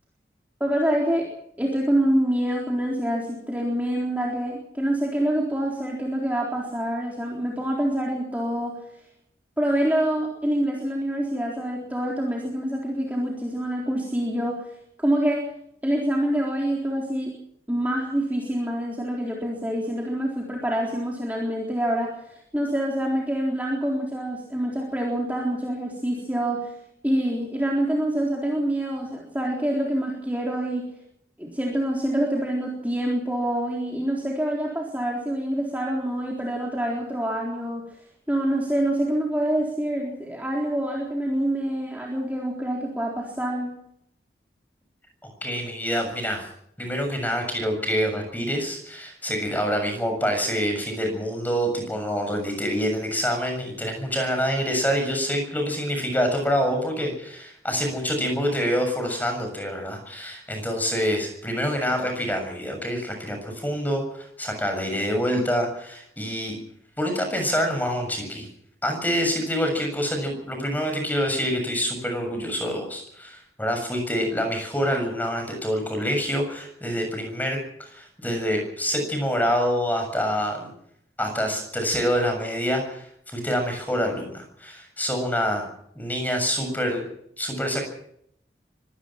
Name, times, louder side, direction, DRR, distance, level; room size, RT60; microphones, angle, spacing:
voice 1, 0.6-1.3 1.6-8.8 9.6-14.6 15.0-15.4 15.8-17.3 17.7-26.7 27.0-30.9 31.4-37.8 38.3-43.7, right 1 dB, 10° right, -2 dB, 3.9 m, -26 dB
voice 2, 45.4-46.5 46.8-66.6 67.0-68.5 68.8-80.7 81.2-85.6 86.0-87.0 87.4-87.8, equal, 10° left, 4 dB, 7.1 m, -26 dB
24.5 x 18.0 x 6.1 m, 0.72 s
head